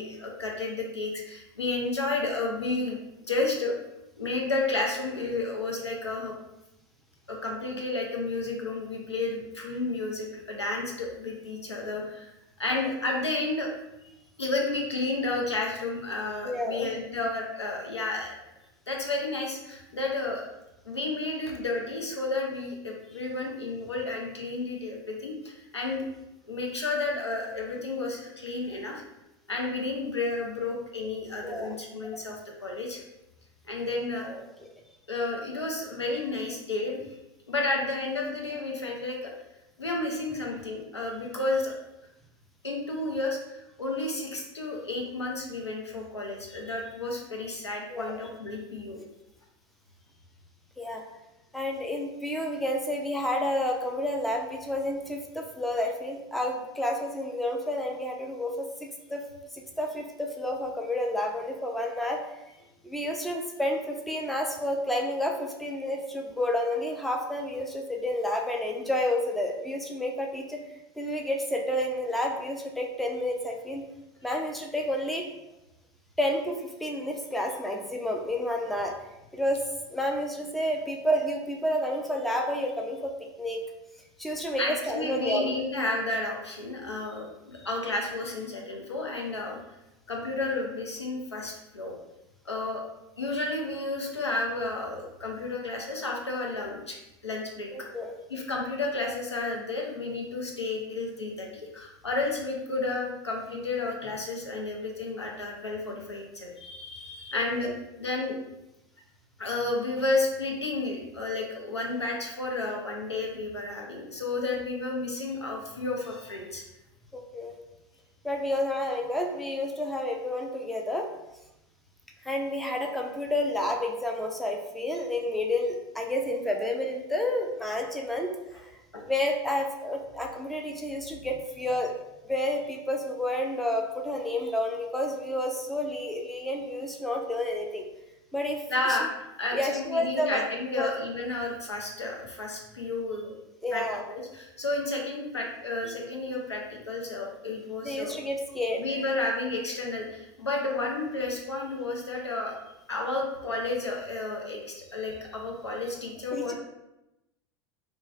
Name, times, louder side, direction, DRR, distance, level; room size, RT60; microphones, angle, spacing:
voice 1, 0.0-3.0 3.3-3.7 4.2-6.3 7.3-12.3 12.6-13.7 14.4-18.3 18.9-20.4 20.8-26.1 26.5-29.0 29.5-33.0 33.7-34.3 35.1-37.0 37.5-39.3 39.8-41.7 42.6-49.0 84.6-89.6 90.1-91.9 92.5-92.8 93.2-97.0 97.2-97.7 98.3-107.7 108.0-108.4 109.4-116.6 128.9-129.0 138.7-143.3 143.7-148.1 148.8-152.6 152.9-156.5, left 2 dB, 85° left, 0 dB, 0.6 m, -31 dB
voice 2, 16.4-16.9 31.4-31.7 34.2-34.4 47.9-48.2 50.8-51.0 51.5-58.7 59.1-59.2 59.5-62.2 62.8-70.6 71.0-73.8 74.2-75.2 76.2-78.9 79.3-79.6 79.9-83.1 83.4-83.6 84.2-85.5 97.7-98.1 107.3-107.7 117.1-117.5 118.2-121.1 122.2-128.7 129.0-131.9 132.2-137.9 138.3-138.6 138.9-139.0 139.5-140.4 140.7-140.9 143.6-144.0 145.8-146.0 147.8-148.8 156.3-156.5, left 1 dB, ahead, 1 dB, 0.4 m, -30 dB
3.0 x 2.6 x 2.3 m, 0.92 s
figure-of-eight pair, 80°, 14 cm